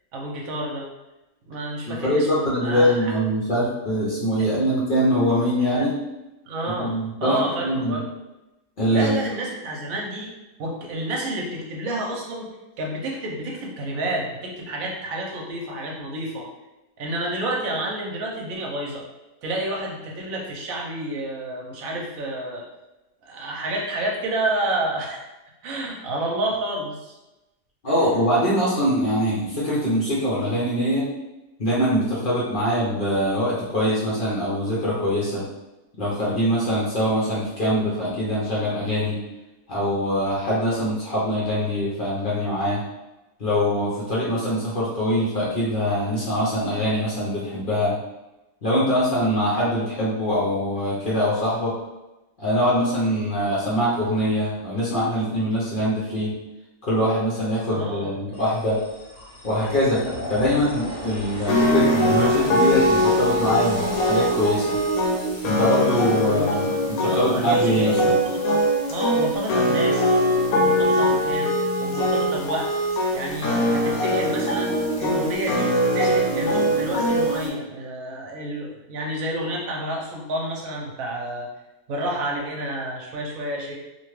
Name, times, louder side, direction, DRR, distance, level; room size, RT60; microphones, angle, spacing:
voice 1, 0.1-0.9 1.5-3.1 4.4-4.5 5.6-5.9 6.5-8.0 8.9-10.3 10.6-16.5 17.0-19.0 19.4-22.7 23.2-25.2 25.6-27.1 57.7-58.1 66.3-66.5 67.0-68.6 68.9-70.1 70.5-71.5 71.8-72.7 73.1-81.5 81.9-83.7, right 1 dB, 70° right, -1 dB, 1.0 m, -30 dB
voice 2, 1.9-5.9 6.8-8.0 8.8-9.2 27.8-31.1 31.6-35.4 36.0-39.2 39.7-42.8 43.4-48.0 48.6-51.8 52.4-56.3 56.8-58.8 59.4-64.8 65.4-68.1, equal, 50° left, -7 dB, 0.6 m, -23 dB
sound 1, 58.3-66.3, left 1 dB, 20° right, 0.7 m, -35 dB
sound 2, 61.5-77.5, equal, 70° left, 1.0 m, -22 dB
2.9 x 2.2 x 3.1 m, 1.0 s
omnidirectional pair, 1.6 m